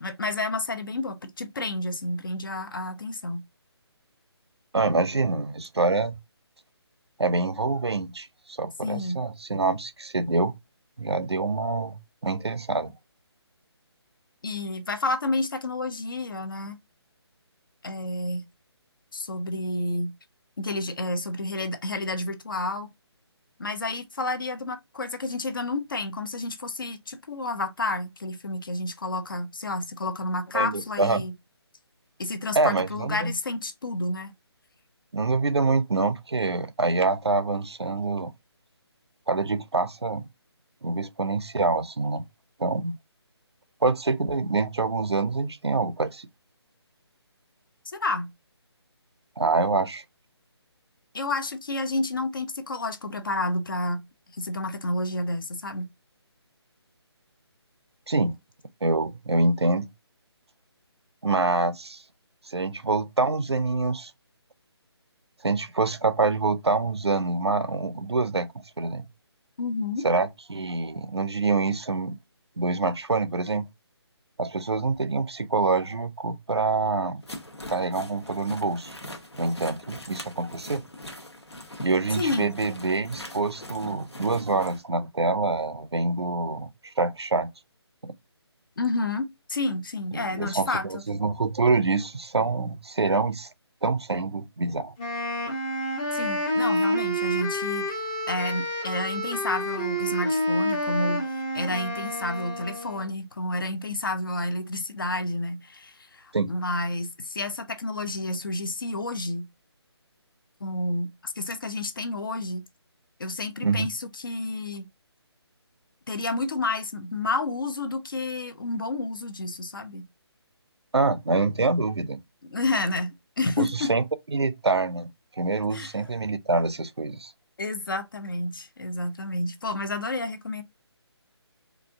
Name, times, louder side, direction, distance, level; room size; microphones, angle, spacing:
voice 1, 0.0-3.5 8.8-9.2 14.4-16.8 17.8-18.5 19.1-20.1 20.6-22.9 23.6-31.3 32.2-34.3 47.8-48.3 51.1-55.9 69.6-70.1 82.2-82.5 88.8-91.0 96.1-109.5 110.6-112.6 113.2-114.9 116.1-120.1 122.5-123.9 125.7-126.0 127.6-130.6, left 2 dB, 50° left, 0.7 m, -30 dB
voice 2, 4.7-6.1 7.2-8.3 8.6-10.5 11.0-12.0 12.2-12.9 30.5-31.2 32.5-33.4 35.1-38.3 39.3-40.3 40.8-42.2 42.6-43.0 43.8-46.3 49.4-50.0 58.1-58.4 58.8-59.9 61.2-62.0 62.5-64.1 65.4-68.5 68.8-69.0 70.0-72.2 72.6-73.7 74.4-77.2 77.7-79.0 79.4-80.8 81.8-87.5 88.0-88.1 90.1-93.5 93.8-94.9 106.3-106.5 113.6-113.9 120.9-122.2 123.6-124.0 124.3-127.3, right 3 dB, 70° right, 0.6 m, -26 dB
sound 1, 77.2-84.8, left 1 dB, 75° left, 1.2 m, -42 dB
Wind instrument woodwind instrument, 95.0-103.1, equal, 15° left, 0.6 m, -28 dB
4.2 x 2.6 x 2.5 m
figure-of-eight pair, 150°, 14 cm